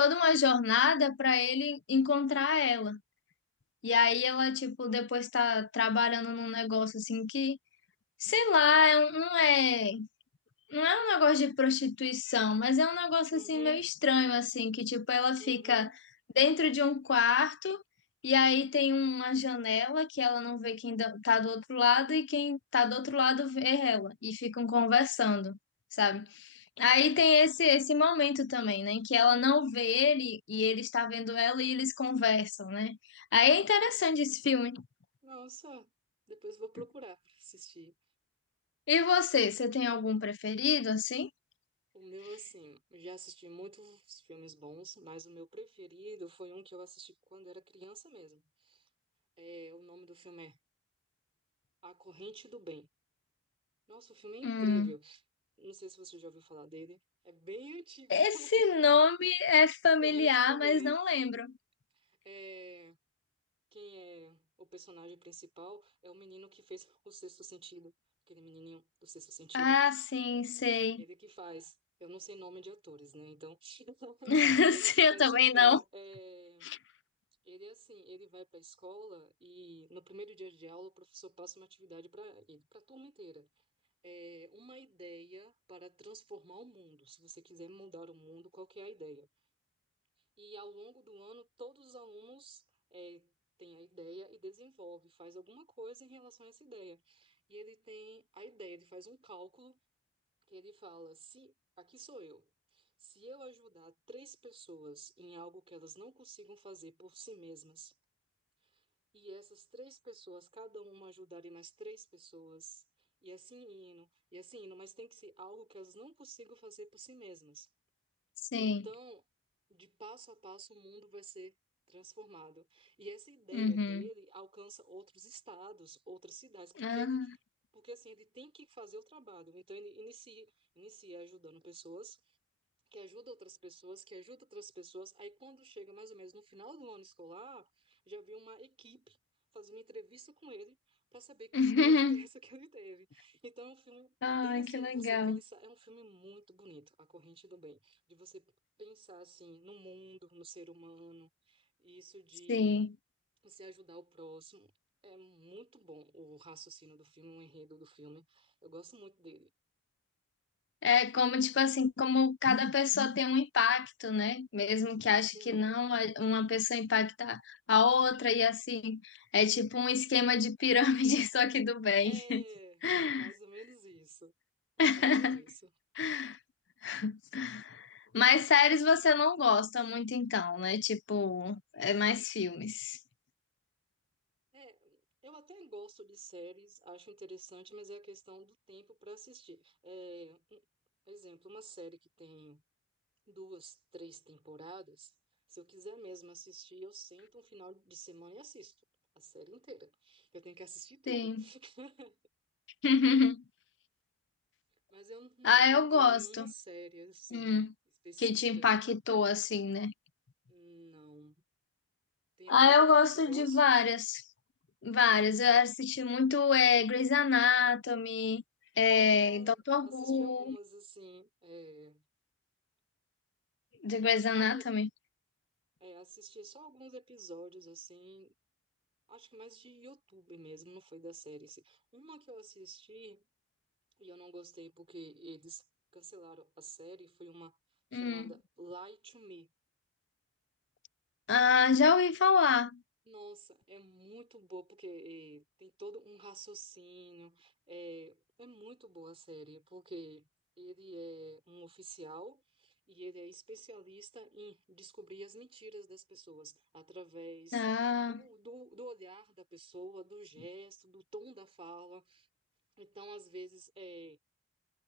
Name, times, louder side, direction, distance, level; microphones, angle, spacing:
voice 1, 0.0-3.0 3.8-7.6 8.2-10.1 10.7-15.9 16.4-17.8 18.2-25.6 26.0-26.5 26.8-34.8 38.9-41.3 54.4-54.9 58.1-61.5 69.5-71.0 74.3-75.8 76.6-76.8 118.5-118.9 123.5-124.1 126.8-127.3 141.5-142.2 144.2-145.4 152.5-152.9 160.8-169.0 169.3-172.4 172.8-173.3 174.8-175.4 176.0-176.4 176.8-177.9 178.1-183.0 201.1-201.4 202.8-203.4 205.4-206.5 207.3-207.7 208.2-209.9 212.5-214.2 214.8-218.4 218.8-220.6 223.8-224.9 237.9-238.3 241.3-242.8 257.5-258.2, left 6 dB, 90° left, 0.5 m, -27 dB
voice 2, 13.3-13.9 15.4-16.0 35.2-35.9 36.3-37.9 41.9-48.9 49.4-50.6 51.8-52.9 53.9-55.2 55.6-58.7 60.0-60.9 62.0-63.0 63.7-67.9 68.3-69.8 71.0-71.7 72.0-76.7 77.4-83.5 84.0-89.3 90.4-92.6 92.9-93.3 93.6-99.8 100.5-102.5 102.7-107.9 109.1-112.8 113.2-117.7 118.5-119.2 119.7-121.5 121.9-127.3 127.7-132.2 132.9-139.2 139.5-140.8 141.1-148.5 148.8-152.8 153.4-154.7 155.0-159.5 165.3-165.7 172.0-172.8 173.2-174.3 174.8-175.7 184.5-190.6 191.1-192.6 193.3-195.1 195.5-198.7 199.1-202.2 204.9-207.6 208.0-208.7 210.5-211.3 212.4-213.6 218.8-222.0 224.3-224.7 225.8-228.3 229.1-233.3 234.0-235.6 235.9-237.6 237.9-239.5 243.1-250.3 250.6-257.7 258.1-262.3 262.8-264.2, right 2 dB, 35° right, 3.3 m, -50 dB
head